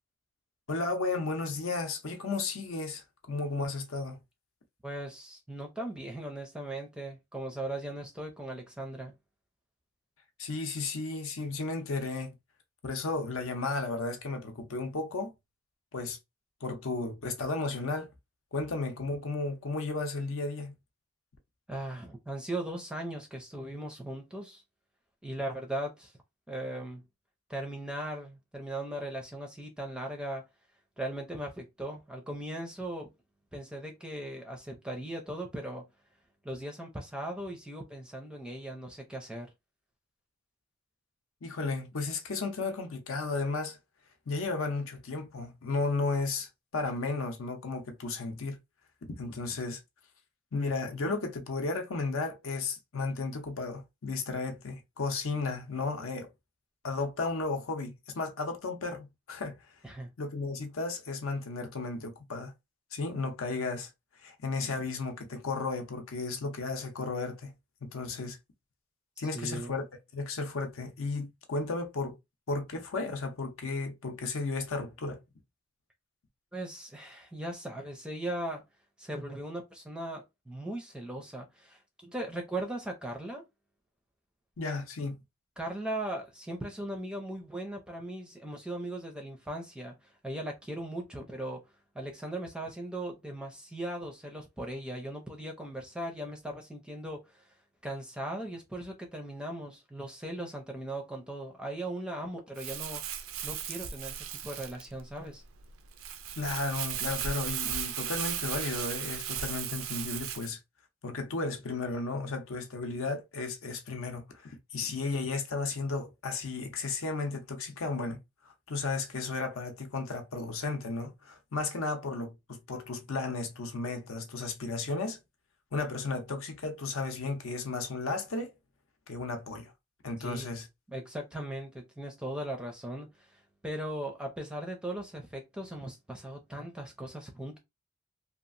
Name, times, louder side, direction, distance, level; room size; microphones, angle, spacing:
voice 1, 0.7-4.2 10.4-12.3 12.8-15.3 15.9-16.2 16.6-18.1 18.5-20.7 41.4-43.8 44.3-48.6 49.2-49.8 50.5-56.3 56.8-59.6 60.2-62.5 62.9-63.9 64.2-67.5 67.8-68.4 69.2-69.8 70.1-72.2 72.5-75.2 84.6-85.2 106.4-110.6 111.0-118.2 118.4-125.2 125.7-128.5 129.1-129.7 130.0-130.7, left 3 dB, 65° left, 0.6 m, -34 dB
voice 2, 4.8-9.1 21.7-24.6 25.2-26.1 26.5-27.0 27.5-30.4 31.0-33.1 33.5-35.9 36.4-39.5 59.8-60.1 69.2-69.8 76.5-78.6 79.0-83.4 85.6-91.6 91.9-97.5 97.8-103.0 103.4-105.4 130.2-130.5 130.9-137.6, right 1 dB, 5° right, 0.5 m, -38 dB
Crumpling crinkling, 102.6-110.5, right 9 dB, 65° right, 0.4 m, -36 dB
2.9 x 2.4 x 2.6 m
head